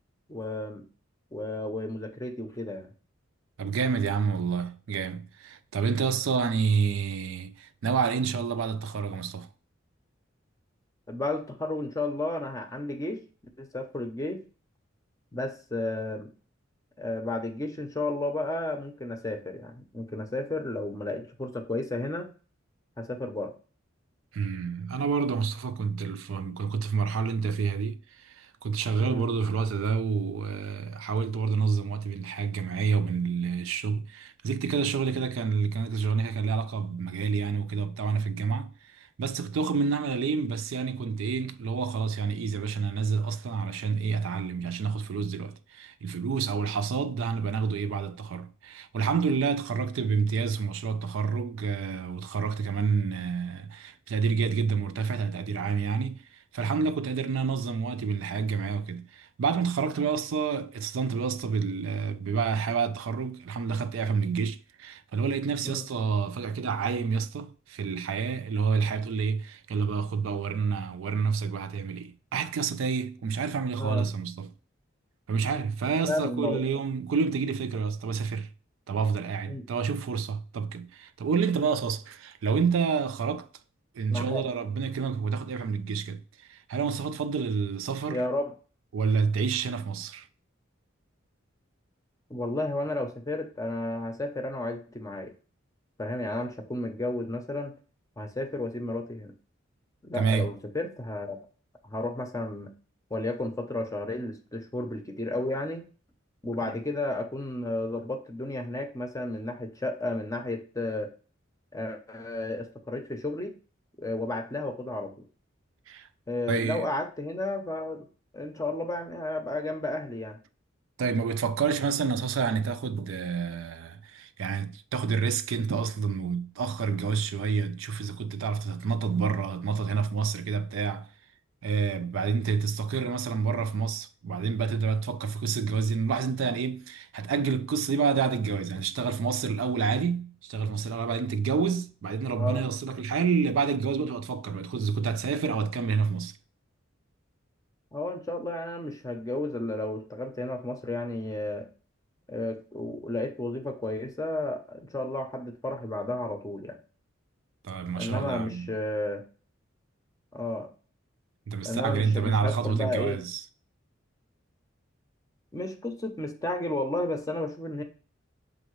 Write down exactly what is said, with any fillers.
و... و... ومذاكرتي وكده يعني. طب جامد يا عم، والله جامد. طب انت اصلا يعني ناوي على ايه ان شاء الله بعد التخرج يا مصطفى؟ بعد التخرج ان شاء الله انا ه- عندي جيش، لسه هدخل الجيش. بس آه، آه، بعد الجيش ان شاء الله بقى ممكن اسافر، يعني ممكن اسافر لو ما لقيتش فرصة كويسة هنا هسافر بره. امم انا برضه يا مصطفى كنت الف... كنت في المرحله اللي انت فيها دي. كنت شغال مم. برضه في الوقت ده، وحاولت برضه انظم وقتي بين الحياه الجامعيه وبين الشغل. نزلت كده الشغل كده، كان اللي كانت الشغلانه كان ليها علاقه بمجالي يعني وكده وبتاع، وانا في الجامعه. بس كنت باخد منها ملاليم، بس يعني كنت ايه اللي هو خلاص يعني ايزي يا باشا، انا هنزل اصلا علشان ايه؟ اتعلم مش عشان اخد فلوس دلوقتي. الفلوس او الحصاد ده هنبقى ناخده ايه بعد التخرج. والحمد لله اتخرجت بامتياز في مشروع التخرج، آه، واتخرجت كمان آه، بتقدير جيد جدا مرتفع، تقدير عام يعني. فالحمد لله كنت قادر ان انا انظم وقتي بين الحياه الجامعيه وكده. بعد ما اتخرجت بقى اصلا اتصدمت بقى اصلا بال بقى الحياه بعد التخرج. الحمد لله خدت اعفاء من الجيش. فاللي هو لقيت نفسي يا مم. اسطى فجاه كده عايم يا اسطى في الحياه، اللي هو الحياه بتقول لي ايه؟ يلا بقى خد بقى ورينا ورينا نفسك بقى هتعمل ايه. قاعد كده يا اسطى تايه ومش عارف اعمل ايه خالص اه، يا مصطفى. فمش عارف، فيا اسطى فعلا كل هو. يوم كل يوم تجي لي فكره يا اسطى، طب اسافر، طب افضل قاعد، طب اشوف فرصه، طب كده. طب قول لي انت بقى اساسا، لو انت خرجت ان شاء الله، لو معاك. ربنا يكرمك وتاخد اعفاء من الجيش كده، هل يا مصطفى تفضل السفر يا رب. ولا تعيش هنا في مصر؟ والله وانا لو سافرت انا هسافر انا وعيلتي معايا، فاهم يعني. انا مش هكون متجوز مثلا وهسافر واسيب مراتي هنا. لا، تمام. لو سافرت ه... هروح مثلا وليكن فترة شهرين لست شهور بالكتير قوي يعني. وبعد كده أكون ظبطت الدنيا هناك، مثلا من ناحية شقة، من ناحية آه، آه، استقريت في شغلي، آه، وابعت لها واخدها على طول. آه، لو طيب. قعدت هنا فإن شاء الله بقى يعني هبقى جنب أهلي يعني. طيب ما بتفكرش مثلا اساسا يعني تاخد آه، يعني تاخد الريسك انت اصلا وتاخر الجواز شويه، تشوف اذا كنت تعرف تتنطط بره، تتنطط هنا في مصر كده بتاع، آه، بعدين ت- تستقر مثلا بره في مصر، وبعدين بقى تبدا بقى تفكر في قصه الجواز دي. ملاحظ انت يعني ايه؟ هتاجل القصه دي بقى بعد الجواز، يعني تشتغل في مصر الاول عادي، تشتغل في مصر الاول بعدين تتجوز، بعدين ربنا اه، ييسر لك الحال اللي بعد الجواز بقى تبقى تفكر بقى تاخد اذا كنت هتسافر او هتكمل هنا في مصر. هو إن شاء الله يعني أنا مش هتجوز إلا لو اشتغلت هنا في مصر يعني. آه، آه، ولقيت وظيفة كويسة إن شاء الله أحدد فرحي بعدها على طول يعني. طيب ما شاء الله يا إنما مش عم. اه آه، انت إنما مستعجل مش انت باين مش على خطوه هدخل بقى إيه. الجواز. مش قصة مستعجل والله، بس أنا بشوف إن هي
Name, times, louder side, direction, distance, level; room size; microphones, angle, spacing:
voice 1, 0.3-0.9 1.3-2.9 11.1-13.2 13.6-14.4 15.3-16.3 17.0-22.3 23.0-23.5 29.0-29.3 65.6-65.8 73.8-74.1 76.1-76.6 79.5-79.7 84.1-84.4 88.1-88.5 92.3-95.3 96.0-97.7 98.2-99.3 100.0-101.4 101.8-102.7 103.1-105.9 106.4-111.1 111.7-113.5 114.0-115.2 116.3-118.1 118.3-120.4 142.4-142.6 147.9-151.7 152.3-156.8 158.0-159.3 160.3-160.7 161.6-163.2 165.5-167.8, left 2 dB, 15° left, 0.6 m, -32 dB
voice 2, 3.6-9.5 24.3-56.2 56.5-74.5 75.3-78.5 78.9-83.5 83.9-88.2 88.9-90.3 100.1-100.5 106.6-106.8 115.9-116.1 116.5-116.9 121.0-131.1 131.6-146.4 157.6-158.7 161.5-163.4, right 5 dB, 80° right, 0.4 m, -28 dB
6.4 x 2.6 x 3.0 m
head